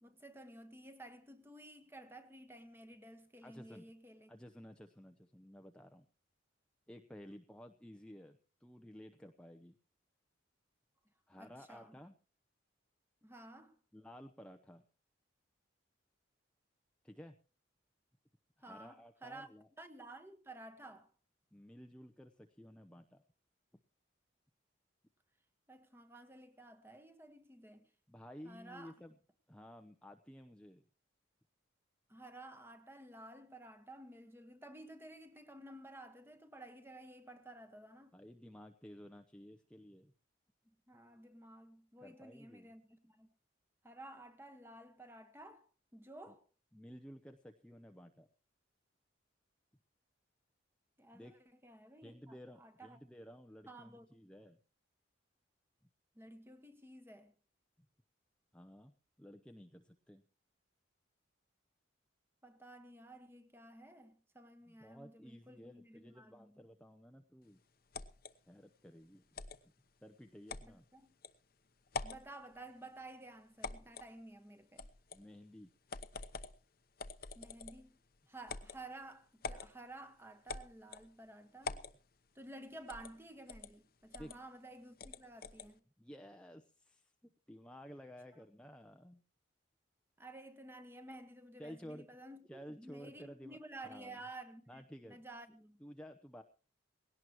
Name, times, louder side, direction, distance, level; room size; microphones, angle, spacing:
voice 1, 0.0-4.3 11.3-11.9 13.2-13.8 18.6-21.1 25.7-27.9 28.4-28.9 32.1-38.2 40.7-43.3 43.8-45.7 45.9-46.4 51.0-51.3 51.6-53.0 53.7-54.3 56.1-57.3 62.4-66.7 70.7-71.1 72.0-74.9 77.3-78.0 78.3-81.8 82.3-85.8 90.2-95.8, right 2 dB, 10° right, 1.4 m, -53 dB
voice 2, 3.4-3.9 4.3-6.1 6.9-9.8 11.3-12.1 13.9-14.8 17.0-17.3 18.6-19.7 21.5-23.2 28.1-29.2 29.5-30.8 38.1-40.1 42.0-42.7 46.3-46.4 46.7-48.3 51.1-51.3 52.0-54.6 58.5-60.2 64.7-67.6 68.5-69.7 70.0-70.9 75.1-75.7 84.2-84.3 86.0-89.2 91.6-92.1 92.5-93.6 93.8-94.2 94.7-95.2 95.8-96.4, equal, 5° left, 0.7 m, -54 dB
sound 1, 67.9-68.3 69.3-69.6 70.5-70.7 71.2-71.3 71.9-72.2 73.6-74.1 74.8-75.2 75.9-76.6 77.0-77.9 78.5-78.8 79.4-79.7 80.5-81.1 81.6-81.9 82.9-83.1 83.5-83.7 84.1-84.4 85.0-85.7, left 4 dB, 45° left, 0.9 m, -44 dB
19.5 x 17.0 x 3.0 m
head